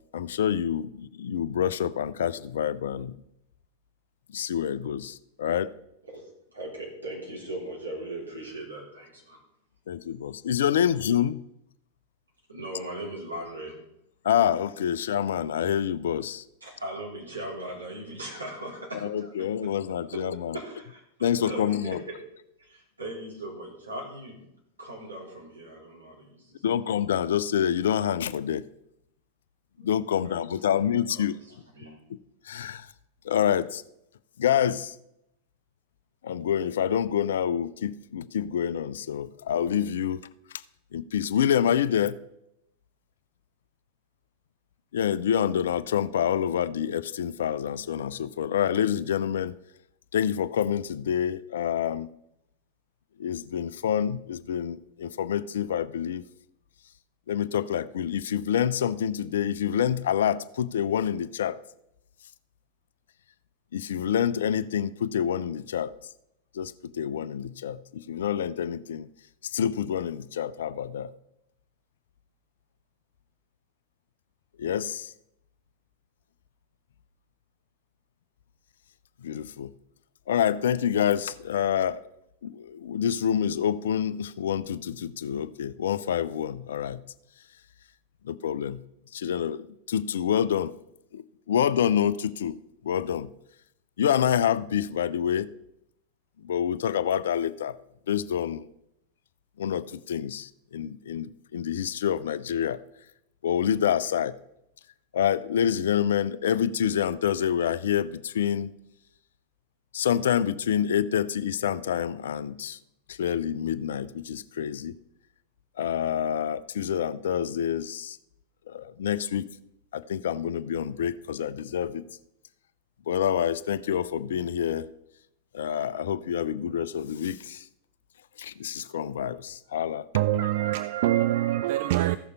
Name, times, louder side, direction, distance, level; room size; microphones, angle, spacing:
voice 1, 0.1-3.1 4.3-5.7 9.9-11.4 14.2-16.4 19.0-20.6 21.2-22.0 26.6-28.6 29.8-31.4 32.4-32.9 33.2-33.8 34.4-35.0 36.2-40.3 40.9-42.2 44.9-49.5 50.1-52.1 53.2-56.2 57.3-61.6 63.7-65.9 66.5-69.1 69.4-71.1 74.6-75.1 79.2-79.7 80.3-82.0 82.4-87.0 88.2-88.8 89.1-90.7 91.1-92.6 92.8-93.3 94.0-95.5 96.4-97.8 98.1-98.7 99.6-102.8 103.4-104.3 105.1-108.7 109.9-112.8 113.1-114.9 115.8-118.2 118.7-119.5 119.9-122.0 123.1-124.9 125.5-127.7 128.4-130.1 130.3-130.5, left 9 dB, 60° left, 0.4 m, -27 dB
voice 2, 6.5-9.4 12.5-13.8 16.6-19.3 20.5-22.2 22.6-24.5 24.8-26.6 29.8-29.9 30.2-30.6 31.1-32.0, right 1 dB, 80° right, 3.7 m, -39 dB
voice 3, 130.1-132.2, right 14 dB, 50° right, 0.3 m, -24 dB
14.5 x 6.6 x 4.1 m
figure-of-eight pair, 90°, 0 cm